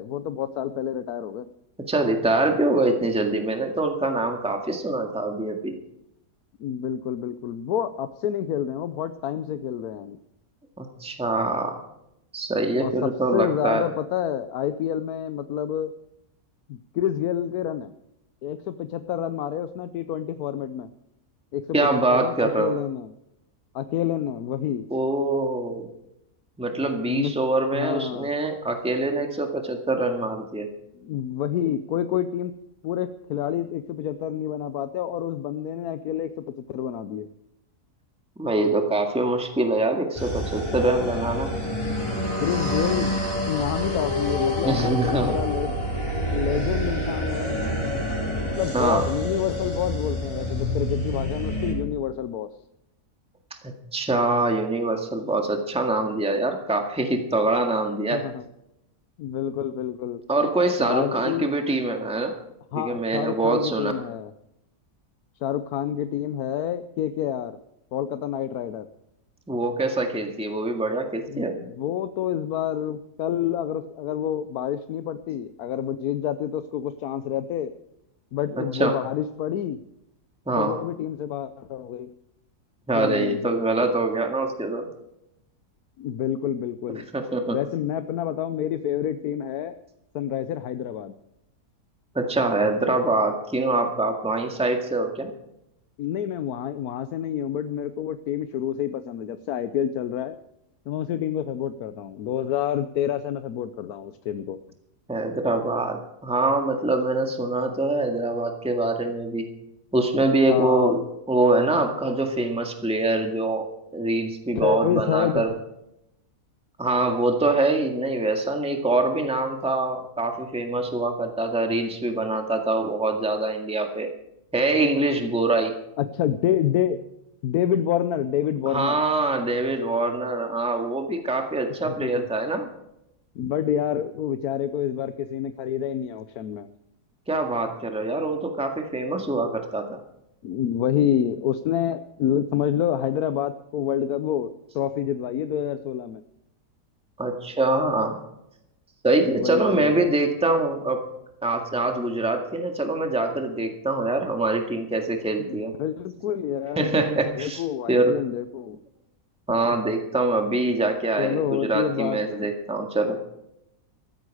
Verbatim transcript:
वो तो बहुत साल पहले रिटायर हो गए। अच्छा, रिटायर भी हो गए इतनी जल्दी? मैंने तो उनका नाम काफी सुना था अभी अभी। बिल्कुल बिल्कुल, वो अब से नहीं खेल रहे हैं, वो बहुत टाइम से खेल रहे हैं। अच्छा, सही है और फिर तो सबसे लगता ज्यादा है। पता है आईपीएल में मतलब क्रिस गेल के रन है, एक सौ पचहत्तर रन मारे उसने टी ट्वेंटी फॉर्मेट में। क्या एक सौ पचहत्तर बात रन कर रहे हो? अकेले ने, अकेले ने वही। ओ, मतलब बीस मिस ओवर में उसने हाँ, अकेले ने एक सौ पचहत्तर रन मार दिए। वही कोई कोई टीम पूरे खिलाड़ी एक सौ पचहत्तर नहीं बना पाते और उस बंदे ने अकेले एक सौ पचहत्तर बना दिए। भाई ये तो काफी मुश्किल है यार, एक सौ पचहत्तर रन बनाना। क्रिस गेल नाम ही काफी है, मतलब आईपीएल का बड़ा ले, लेजेंड इंसान है। मतलब बॉस, हाँ। यूनिवर्सल बॉस बोलते हैं वैसे तो क्रिकेट की भाषा में उसको, यूनिवर्सल बॉस। अच्छा, यूनिवर्सल बॉस, अच्छा नाम दिया यार, काफी तगड़ा नाम दिया है। बिल्कुल बिल्कुल। और कोई शाहरुख खान बाकी की भी टीम है ना? हाँ, क्योंकि मैं शाहरुख खान बहुत की सुना। टीम है। शाहरुख खान की टीम है के के आर, कोलकाता नाइट राइडर। वो कैसा खेलती है? वो भी बढ़िया खेलती है। वो तो इस बार, कल अगर अगर वो बारिश नहीं पड़ती, अगर वो जीत जाती तो उसको कुछ चांस रहते, बट अच्छा। वो बारिश पड़ी तो वो भी हाँ। टीम से बाहर हो गई। अरे ये तो गलत हो गया ना उसके बिल्कुल बिल्कुल। वैसे साथ। मैं अपना बताऊं, मेरी फेवरेट टीम है सनराइजर हैदराबाद। अच्छा, हैदराबाद क्यों? आप आप वहीं साइड से हो क्या? नहीं, मैं वहाँ वहां से नहीं हूँ, बट मेरे को वो टीम शुरू से ही पसंद है, जब से आईपीएल चल रहा है तो मैं उसी टीम को सपोर्ट करता हूँ। दो हज़ार तेरह से मैं सपोर्ट करता हूँ उस टीम को। हैदराबाद, हाँ मतलब मैंने सुना तो है हैदराबाद के बारे में भी। उसमें भी एक वो हाँ, वो है ना आपका जो फेमस प्लेयर जो रील्स भी बहुत ट्रेविस हेड। बनाकर। हाँ वो तो है ही, नहीं वैसा नहीं, एक और भी नाम था, काफी फेमस हुआ करता था, रील्स भी बनाता था वो बहुत ज्यादा इंडिया पे। है इंग्लिश गोरा ही। अच्छा, day day David Warner, David Warner. हाँ डेविड वार्नर, हाँ वो भी काफी अच्छा प्लेयर था है ना। बट यार वो बेचारे को इस बार किसी ने खरीदा ही नहीं ऑक्शन में। क्या बात कर रहे हो यार, वो तो काफी फेमस हुआ करता था। वही उसने, ल- समझ लो हैदराबाद को वर्ल्ड कप वो ट्रॉफी जितवाई है दो हज़ार सोलह में। अच्छा, सही है, चलो वही। मैं भी देखता हूँ अब। आज आज गुजरात की ना, चलो मैं जाकर देखता हूँ यार हमारी टीम कैसे खेलती है। बिल्कुल यार, देखो फिर आईपीएल देखो। हाँ देखता हूँ, अभी जाके आए चलो ये गुजरात की बात मैच देखता हूँ, चलो।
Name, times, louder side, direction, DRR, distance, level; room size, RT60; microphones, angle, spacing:
voice 1, 0.0-1.5 6.6-10.2 12.8-15.9 16.7-17.9 18.4-20.9 21.5-21.6 22.1-23.1 23.7-24.9 27.1-27.3 27.7-28.3 31.0-32.5 32.8-37.3 42.4-43.2 43.5-45.7 46.3-47.5 48.5-52.5 58.1-58.5 59.2-60.2 60.8-61.5 62.7-64.3 65.4-67.6 67.9-68.9 71.3-77.7 78.3-79.8 80.6-82.1 82.9-83.4 86.0-87.1 87.5-89.8 90.1-91.1 96.0-100.4 100.9-104.6 110.5-111.0 114.6-115.5 126.0-127.0 127.4-129.0 131.8-132.2 133.4-136.7 140.4-146.2 149.2-150.0 155.5-156.9 157.4-158.8 159.6-159.7 161.2-162.5, left 10 dB, 75° left, 11 dB, 1.2 m, -28 dB
voice 2, 1.9-5.7 10.8-11.8 12.3-13.8 21.7-22.7 24.9-25.9 26.6-30.7 38.4-41.5 44.6-45.4 48.7-49.1 53.6-58.3 60.3-62.3 62.7-63.9 69.5-71.5 78.6-79.0 80.5-80.7 82.9-84.9 87.1-87.6 92.1-95.3 105.1-109.5 109.9-111.0 111.3-113.7 113.9-115.5 116.8-124.1 124.5-125.7 128.7-132.7 137.3-140.0 147.2-148.2 149.0-151.0 151.4-155.7 156.8-157.6 157.9-158.2 159.5-163.2, right 2 dB, 5° right, 4 dB, 1.8 m, -24 dB
sound 1, 40.1-51.7, left 1 dB, 15° left, 4.6 m, -27 dB
14.5 x 14.5 x 4.9 m, 0.81 s
omnidirectional pair, 1.7 m